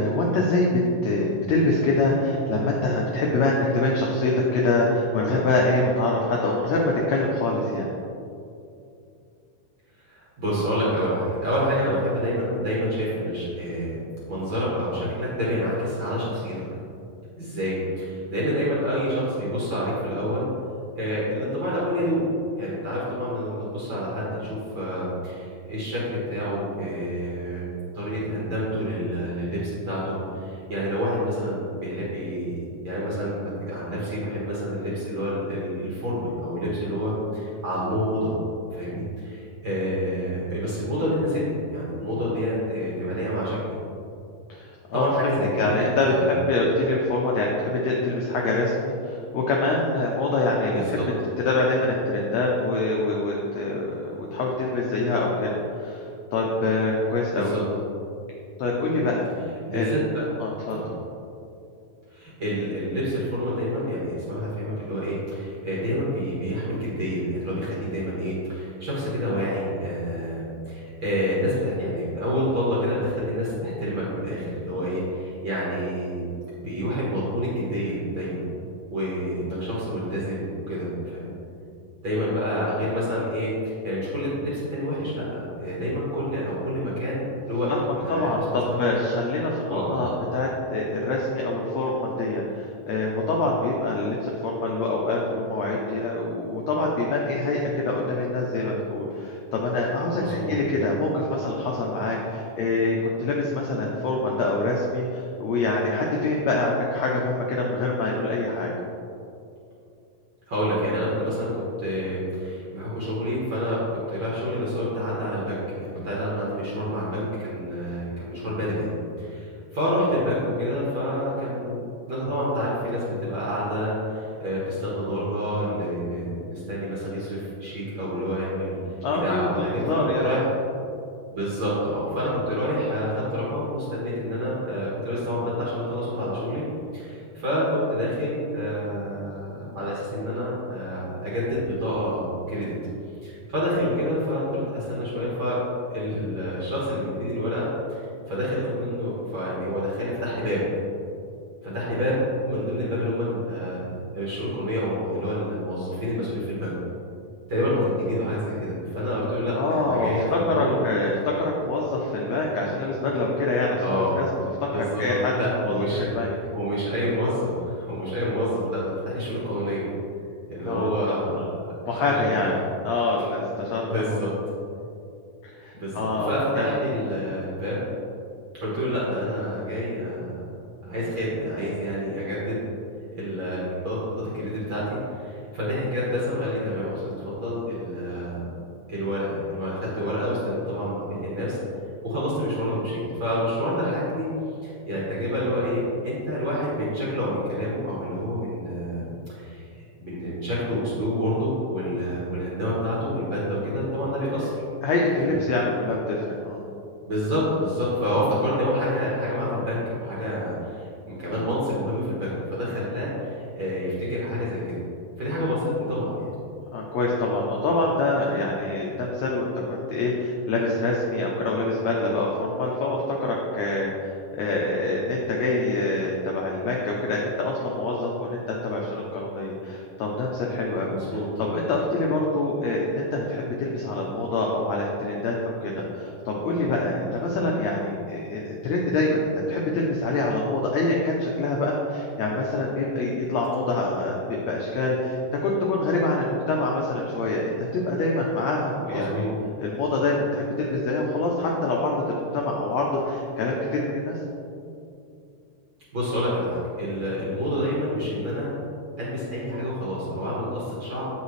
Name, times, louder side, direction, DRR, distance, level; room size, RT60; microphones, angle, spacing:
voice 1, 0.0-7.9 44.5-45.3 45.6-51.0 51.4-57.6 58.6-59.3 59.7-59.9 60.4-60.8 87.7-87.8 88.1-108.7 129.0-130.3 159.6-164.3 165.0-165.3 165.6-166.3 170.6-171.5 171.9-172.5 172.8-173.8 174.1-174.2 175.6-176.8 204.4-204.5 204.8-206.6 216.7-231.0 231.4-245.2 245.4-249.3 249.6-254.2, left 2 dB, 85° left, -1 dB, 1.5 m, -25 dB
voice 2, 10.0-14.0 14.3-16.7 17.4-20.5 21.0-22.3 22.6-38.3 38.7-43.7 44.9-46.3 50.7-51.0 57.3-57.6 59.6-60.3 62.1-76.3 76.5-78.4 78.9-81.3 82.0-87.7 87.9-88.3 88.6-88.9 89.7-89.9 100.2-100.5 110.5-113.8 114.1-128.8 129.1-130.4 131.3-136.6 136.9-142.7 143.2-145.6 145.9-150.6 151.6-152.1 152.4-156.7 157.5-160.8 163.8-164.1 164.6-165.0 165.3-166.1 166.5-169.8 170.5-171.4 171.8-172.7 173.8-174.3 175.7-177.8 178.6-180.4 180.8-182.6 183.1-188.5 188.9-191.6 192.0-194.3 194.6-204.6 205.1-205.4 207.1-214.8 215.2-216.3 230.9-231.3 248.9-249.3 255.9-258.5 259.0-261.0, equal, 50° right, -7 dB, 1.6 m, -28 dB
8.3 x 6.4 x 3.2 m, 2.6 s
omnidirectional pair, 4.0 m